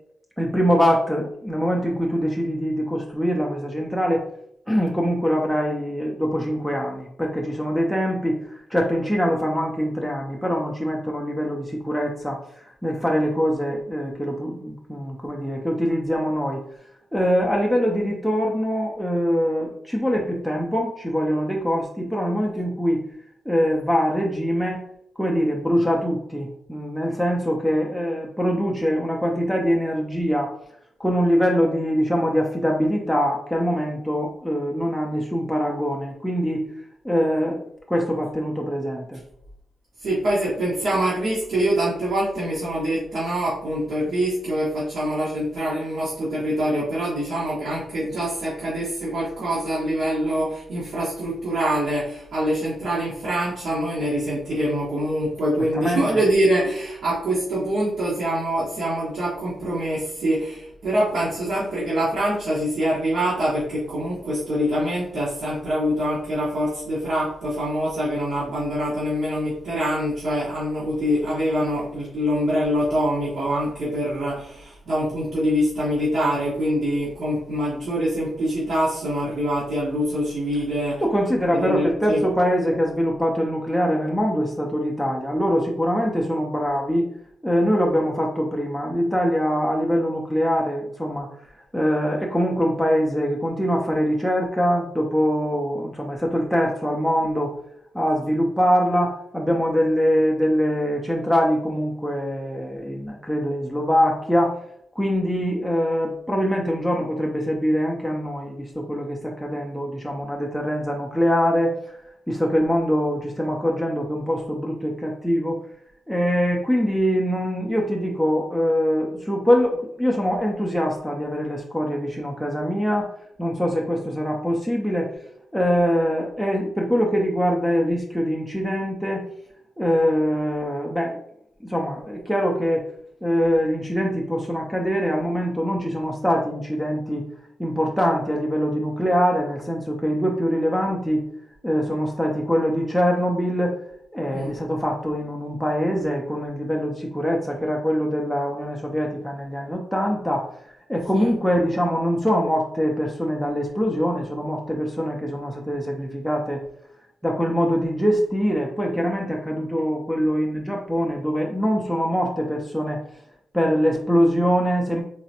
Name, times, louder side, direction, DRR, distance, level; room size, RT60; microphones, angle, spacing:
voice 1, 0.4-4.2 4.7-16.6 17.1-23.0 23.5-24.8 25.2-30.5 31.0-36.7 37.0-39.2 55.6-56.1 81.0-87.1 87.4-91.3 91.7-97.5 97.9-104.6 104.9-112.0 112.3-115.6 116.1-123.1 123.4-125.1 125.5-129.3 129.8-131.2 131.6-132.9 133.2-137.2 137.6-141.2 141.6-143.7 144.1-156.6 157.2-163.0 163.5-165.0, equal, ahead, 0 dB, 0.4 m, -23 dB
voice 2, 40.0-82.2 144.3-144.6 151.1-151.3, equal, 75° right, -7 dB, 1.2 m, -24 dB
3.9 x 3.2 x 2.8 m, 0.73 s
wide cardioid pair, 160°, 0 cm